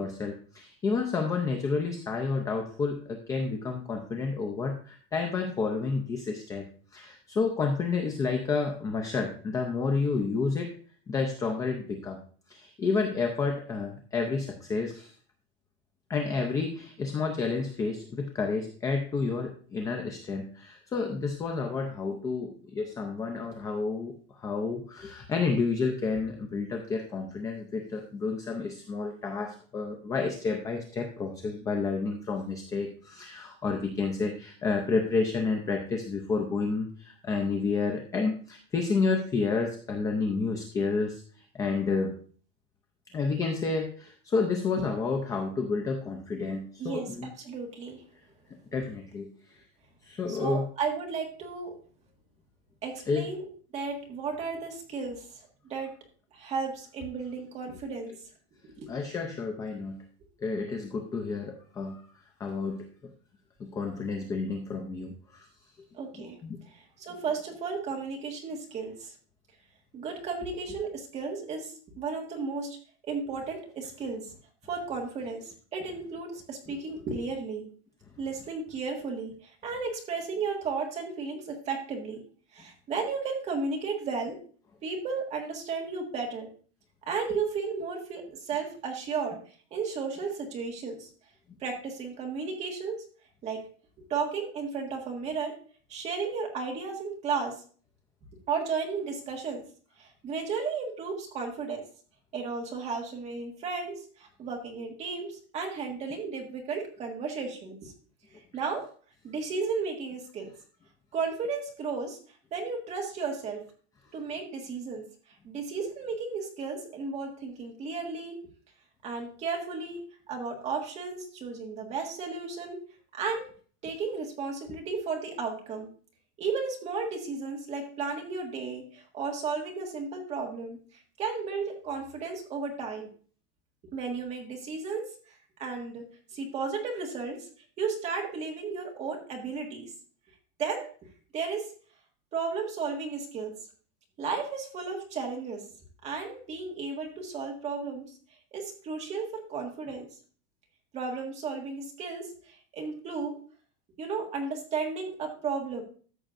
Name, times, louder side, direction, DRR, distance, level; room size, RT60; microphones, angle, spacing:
voice 1, 0.0-6.6 6.9-10.7 11.1-12.2 12.5-15.1 16.1-41.2 41.5-42.1 43.1-47.3 48.7-49.3 50.0-50.6 53.1-53.3 58.9-60.0 60.4-62.0 62.4-62.9 63.6-65.5 66.2-66.6, left 4 dB, 10° left, 3 dB, 0.4 m, -30 dB
voice 2, 47.4-48.0 50.3-51.7 52.8-53.5 53.7-55.9 56.3-58.1 58.8-58.9 65.9-66.4 66.7-69.1 69.9-72.8 73.0-74.3 74.6-77.7 78.2-82.2 82.5-84.4 84.8-86.5 87.1-89.4 89.7-91.1 91.6-93.0 93.4-93.6 94.1-95.6 95.9-97.6 98.5-99.6 100.0-101.8 102.3-107.9 108.3-108.9 109.2-110.5 111.1-112.2 112.5-113.6 114.1-118.4 119.0-122.8 123.1-123.5 123.8-125.9 126.4-133.1 133.9-136.0 136.3-137.5 137.8-139.9 140.6-140.9 141.3-141.7 142.3-143.5 144.2-145.6 146.0-148.0 148.5-150.1 150.9-153.4 154.0-155.8, right 5 dB, 25° right, 1 dB, 1.6 m, -34 dB
13.5 x 6.5 x 2.5 m, 0.42 s
supercardioid pair, 180°, 29 cm